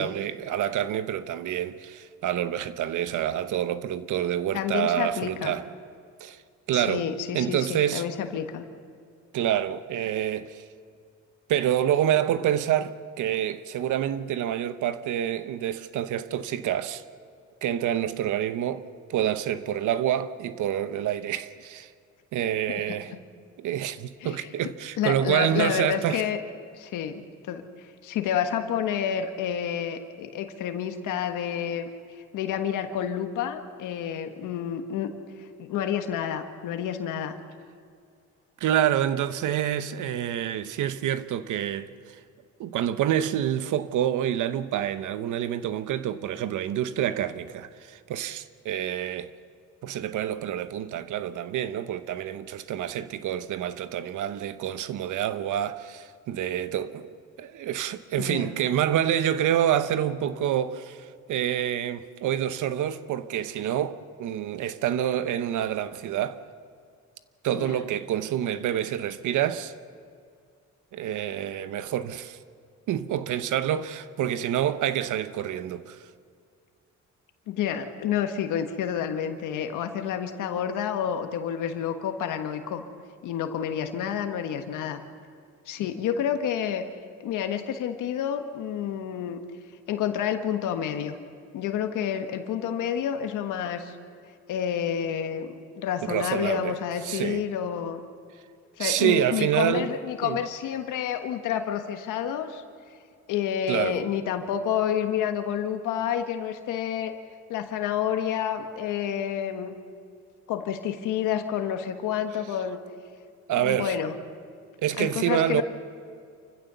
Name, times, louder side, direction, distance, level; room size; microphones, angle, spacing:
voice 1, 0.0-5.7 6.2-6.4 6.7-7.1 7.3-8.0 9.3-10.6 11.5-17.0 17.6-18.8 19.1-21.9 22.3-23.1 23.6-26.2 38.6-42.2 42.6-49.3 49.8-66.4 67.4-69.7 70.9-72.4 72.9-76.0 96.0-96.7 97.0-97.4 98.8-99.9 100.2-100.4 103.7-104.0 113.5-114.0 114.8-115.6, right 11 dB, 80° right, 1.0 m, -27 dB
voice 2, 4.5-5.5 6.7-8.6 22.7-23.0 24.2-24.5 25.0-26.4 26.7-31.9 32.3-35.1 35.4-37.3 58.2-58.5 67.5-67.8 77.5-82.8 83.2-85.0 85.7-86.8 87.2-89.4 89.9-91.2 91.5-94.0 94.5-98.0 98.8-102.6 103.3-107.1 107.5-109.7 110.5-112.8 113.6-114.1 115.0-115.6, left 9 dB, 90° left, 1.5 m, -29 dB
27.5 x 15.5 x 6.9 m
cardioid pair, 90°, 30 cm